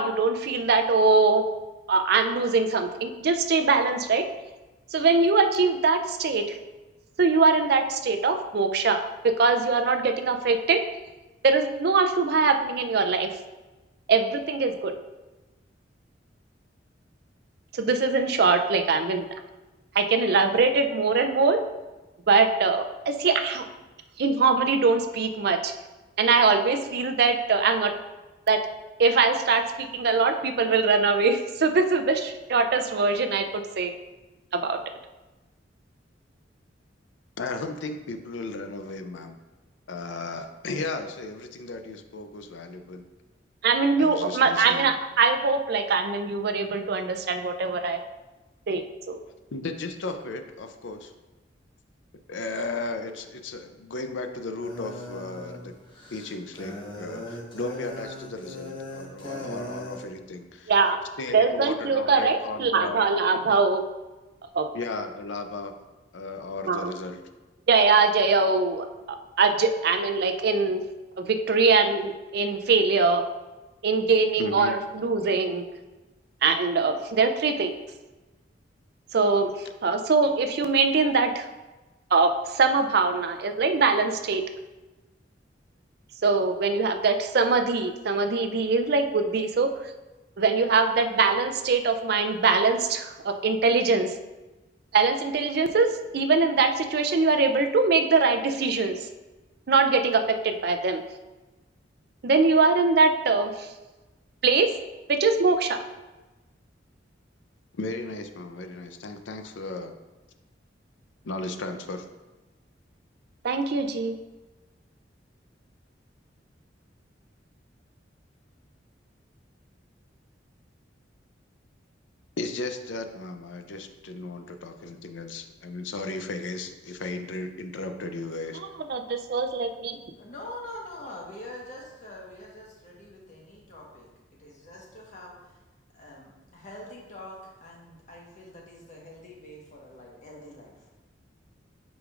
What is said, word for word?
You don't feel that, oh, uh, I'm losing something. Just stay balanced, right? So when you achieve that state, so you are in that state of moksha because you are not getting affected. There is no ashubha happening in your life. Everything is good. So this is in short, like I mean, I can elaborate it more and more, but uh, see, I, I normally don't speak much, and I always feel that uh, I'm not that if I start speaking a lot, people will run away. So this is the shortest version I could say about it. I don't think people will run away, ma'am. Uh, yeah, so everything that you spoke was valuable. I mean, you. I mean, I hope, like, I mean, you were able to understand whatever I say. So the gist of it, of course, uh, it's it's uh, going back to the root of uh, the teachings. Like, uh, don't be attached to the result or, or, or, or of anything. Yeah, Stay there's one sloka, right? Labha, labha. Oh. Yeah, labha uh, or huh. the result. Jaya, jaya. I mean, like in victory and in failure, in gaining mm-hmm. or losing, and uh, there are three things. So, uh, so if you maintain that uh, samabhavana, is like balanced state. So when you have that samadhi, samadhi is like buddhi. So when you have that balanced state of mind, balanced uh, intelligence, balanced intelligence is even in that situation you are able to make the right decisions, not getting affected by them. Then you are in that uh, place which is moksha. Very nice, ma'am. Very nice. Thank, thanks for the knowledge transfer. Thank you, Ji. It's just that, ma'am. I just didn't want to talk anything else. I mean, sorry if I guys, if I inter interrupted you guys. No, no, this was like me. No, no, no. We are just, uh, we are just ready with any topic. It is just to have um, healthy talk, and I feel that is the healthy way for a life, healthy life.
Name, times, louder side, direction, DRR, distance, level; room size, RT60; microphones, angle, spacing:
voice 1, 0.0-1.4 1.9-4.3 4.9-6.4 7.2-10.8 11.4-13.3 14.1-14.9 17.7-19.2 19.9-21.6 22.3-23.6 24.2-25.7 26.2-27.9 28.5-28.6 29.0-29.6 29.9-33.9 34.5-34.8 43.6-48.0 48.7-49.2 60.7-61.0 61.3-63.8 64.5-64.7 66.7-66.9 67.7-68.9 69.4-70.8 71.2-73.2 73.8-75.6 76.4-77.7 79.1-79.5 79.8-81.5 82.1-84.4 86.2-89.7 90.4-94.1 94.9-99.0 99.7-101.0 102.2-103.7 104.4-104.7 105.1-105.8 113.4-114.1 128.9-130.0, right 4 dB, 60° right, 7 dB, 0.5 m, -22 dB
voice 2, 37.4-39.3 39.9-43.0 44.0-44.9 49.5-51.1 52.3-55.7 56.1-60.7 61.2-63.0 63.4-63.6 64.7-65.7 66.1-67.2 74.4-74.7 107.7-109.9 111.2-112.1 122.4-128.6, left 3 dB, 85° left, 7 dB, 0.5 m, -35 dB
sound 1, 54.6-60.0, left 1 dB, 25° left, 1.2 m, -38 dB
voice 3, 130.2-134.1 134.4-135.3 135.9-140.7, left 1 dB, 45° left, -2 dB, 1.3 m, -44 dB
8.0 x 5.1 x 2.5 m, 1.1 s
head